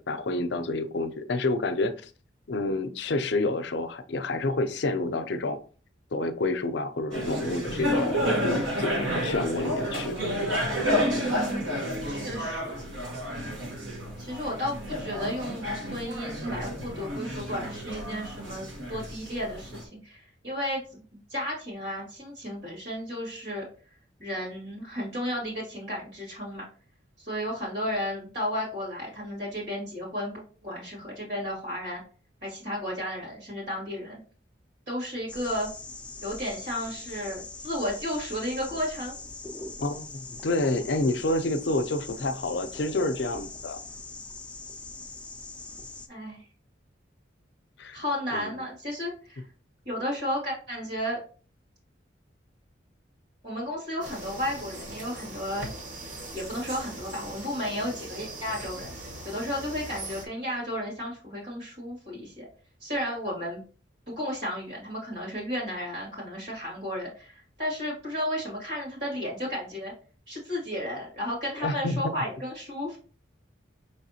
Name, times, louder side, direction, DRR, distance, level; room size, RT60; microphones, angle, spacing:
voice 1, 0.0-2.1 2.5-5.6 6.1-10.2 39.8-43.8 47.8-48.0 48.3-48.5 71.6-72.0, left 2 dB, 65° left, 9 dB, 0.5 m, -29 dB
sound 1, 7.1-19.8, equal, 85° right, 1.3 m, -30 dB
voice 2, 11.3-11.8 12.1-12.8 14.2-21.0 21.3-23.7 24.2-26.6 27.2-32.0 32.4-34.2 34.9-35.7 36.2-39.1 46.1-46.4 47.9-49.4 49.9-51.2 53.4-55.7 56.3-58.9 59.2-62.5 62.8-63.6 64.1-69.9 70.3-73.0, left 1 dB, 60° right, -4 dB, 2.0 m, -33 dB
sound 2, 35.3-46.1, left 3 dB, 5° left, 0.4 m, -42 dB
sound 3, 54.0-60.3, right 1 dB, 45° right, 1.0 m, -40 dB
5.7 x 3.3 x 2.8 m, 0.39 s
head